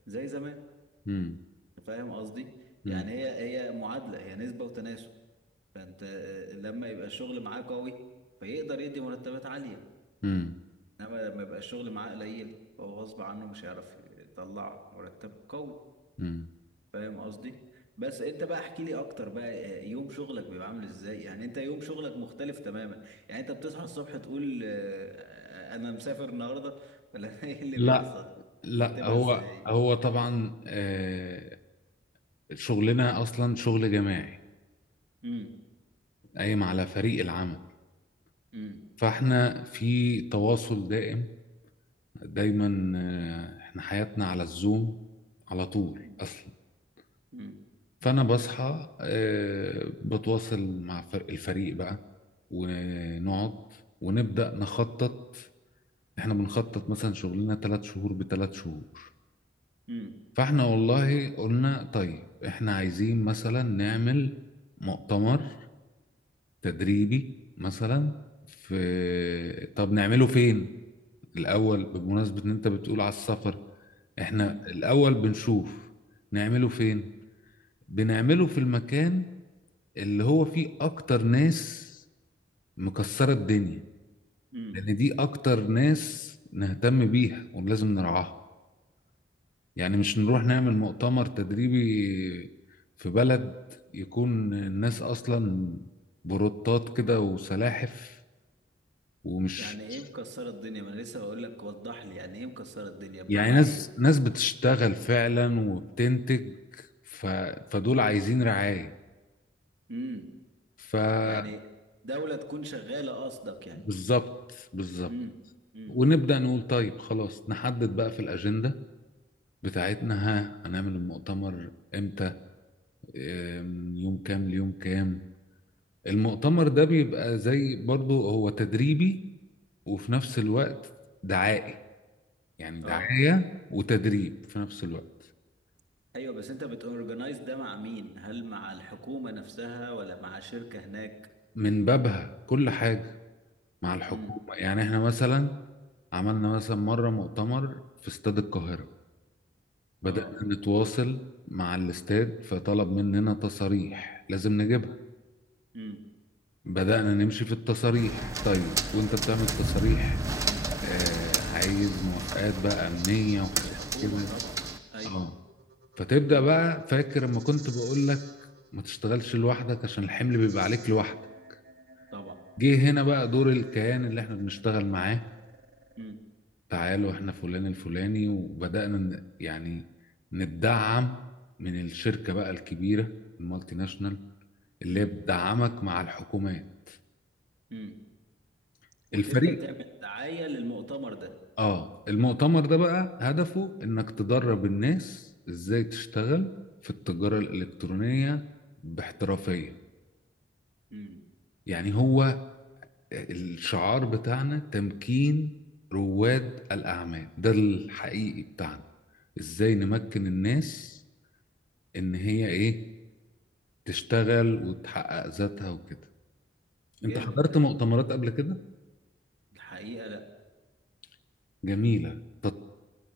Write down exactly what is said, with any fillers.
زي زمان. امم. فاهم قصدي؟ يعني امم. هي هي معادلة، هي نسبة وتناسب. فانت آه، لما يبقى الشغل معاه قوي فيقدر يدي مرتبات عالية، امم. انما لما يبقى الشغل معاه قليل فهو غصب عنه مش هيعرف يطلع مرتب قوي. امم. فاهم قصدي؟ بس انت بقى احكي لي اكتر بقى، آه، يوم شغلك بيبقى عامل ازاي؟ يعني انت يوم شغلك مختلف تماما، يعني انت بتصحى الصبح تقول آه، انا مسافر النهارده، ولا ايه اللي لا بيحصل؟ لا، بتبقى هو ازاي؟ هو طبعا آه، شغلنا اصلا شغل جماعي، امم. قايم على فريق العمل. امم. فاحنا في تواصل دائم دايما. آه، احنا حياتنا على الزوم على طول اصلا. امم. فانا بصحى آه، بتواصل مع فر- الفريق بقى، ونقعد ونبدأ نخطط. احنا بنخطط مثلا شغلنا ثلاث شهور بثلاث شهور. امم. فاحنا والله قلنا طيب احنا عايزين مثلا نعمل مؤتمر تدريبي مثلا في، طب نعمله فين الأول؟ بمناسبة إن أنت بتقول على السفر، إحنا امم. الأول بنشوف نعمله فين. بنعمله في المكان اللي هو فيه أكتر ناس مكسرة الدنيا، لأن امم. دي أكتر ناس نهتم بيها ولازم نرعاها. يعني مش نروح نعمل مؤتمر تدريبي في بلد يكون الناس أصلا بروتات كده وسلاحف ومش، يعني ايه مكسرة الدنيا؟ ما انا لسه بقول لك، وضح لي يعني ايه مكسرة الدنيا يعني بمعنى ايه؟ ناس ناس بتشتغل فعلا وبتنتج. ف... فدول عايزين رعاية. امم. فبالظبط. يعني دولة تكون شغالة قصدك يعني؟ بالظبط. امم. امم. ونبدأ نقول طيب خلاص نحدد بقى في الأجندة بتاعتنا، ها هنعمل المؤتمر امتى، إيه، من يوم كام ليوم كام. المؤتمر ده بيبقى زي برضو هو تدريبي وفي نفس الوقت دعائي، يعني اه. دعاية وتدريب في نفس الوقت. ايوه، بس انت بتورجنايز ده مع مين؟ هل مع الحكومة نفسها ولا مع شركة هناك؟ من بابها كل حاجة مع امم. الحكومة. يعني احنا مثلا عملنا مثلا مرة مؤتمر في استاد القاهرة. بدأنا اه. نتواصل مع الاستاد فطلب مننا تصاريح لازم نجيبها. امم. بدأنا نمشي في التصاريح. طيب وانت بتعمل تصاريح آه عايز موافقات بقى أمنية وحاجات الحكومة كده. طبعا. ايوه. اه. فتبدأ بقى، فاكر لما كنت بقول لك ما تشتغلش لوحدك عشان الحمل بيبقى عليك لوحدك؟ طبعا. جه هنا بقى دور الكيان اللي احنا بنشتغل معاه. امم. تعالوا احنا فلان الفلاني، وبدأنا ن- يعني نتدعم من الشركة بقى الكبيرة المالتي ناشونال اللي هي امم. بتدعمك مع الحكومات. امم. وتبدأ الفريق. تعمل دعاية للمؤتمر ده. اه المؤتمر ده بقى هدفه انك تدرب الناس ازاي تشتغل في التجارة الإلكترونية باحترافية. امم. يعني هو الشعار بتاعنا تمكين رواد الأعمال، ده الحقيقي بتاعنا. ازاي نمكن الناس ان هي ايه تشتغل وتحقق ذاتها وكده. انت جامد حضرت ده. مؤتمرات قبل كده؟ الحقيقة لا. جميلة.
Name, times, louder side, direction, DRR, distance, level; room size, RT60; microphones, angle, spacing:
voice 1, 0.1-0.6 1.9-2.5 2.9-5.1 5.7-8.0 8.4-9.8 11.0-12.5 12.8-15.8 16.9-17.5 18.0-28.3 28.7-29.6 35.2-35.5 38.5-38.8 46.0-46.2 47.3-47.6 59.9-60.1 74.4-74.6 84.5-84.8 99.6-103.8 109.9-110.2 111.2-111.6 112.0-113.8 115.0-115.3 115.7-116.0 132.8-133.1 136.1-141.1 144.1-144.3 150.0-150.3 155.7-156.0 163.6-164.6 164.9-165.1 166.3-166.4 172.1-172.3 176.0-176.2 184.9-185.1 187.7-187.9 189.1-189.7 190.0-191.3 200.9-201.2 217.0-217.4 219.5-220.2, right 1 dB, 85° right, 5 dB, 2.9 m, -38 dB
voice 2, 1.1-1.4 2.8-3.1 10.2-10.5 16.2-16.5 27.8-28.0 28.6-31.5 32.5-34.4 36.3-37.6 39.0-41.3 42.2-44.9 45.5-46.4 48.0-52.0 52.5-53.5 54.0-55.5 56.2-59.1 60.4-64.3 64.8-65.5 66.6-67.3 67.6-68.1 68.6-70.7 71.3-73.6 74.2-75.8 76.3-77.1 77.9-79.3 80.0-81.9 82.8-83.8 84.7-88.3 89.8-92.5 93.0-93.5 93.9-95.8 96.2-98.1 99.2-99.7 103.3-106.9 107.1-108.9 110.9-111.5 113.9-115.1 115.9-118.8 119.6-122.3 123.1-125.2 126.0-129.2 129.9-130.8 131.2-131.8 132.6-135.0 141.5-143.0 143.8-145.5 146.1-148.8 150.0-151.2 151.5-154.9 156.6-160.2 160.8-163.7 164.0-164.3 165.0-165.3 166.0-168.2 168.7-171.1 172.6-175.2 176.7-179.8 180.3-181.2 181.6-183.1 183.4-184.2 184.8-186.6 186.9-187.0 189.1-189.6 191.6-196.5 196.8-198.4 198.8-199.7 201.7-202.4 203.1-205.5 205.9-208.8 209.4-211.0 211.9-212.8 213.9-215.8 217.0-218.6 221.6-222.5, left 2 dB, 50° left, 13 dB, 1.1 m, -27 dB
sound 1, 157.9-164.8, right 2 dB, 20° right, 1.3 m, -31 dB
sound 2, 161.4-176.1, right 6 dB, 65° right, 3.0 m, -49 dB
28.0 x 20.5 x 7.1 m, 1.2 s
head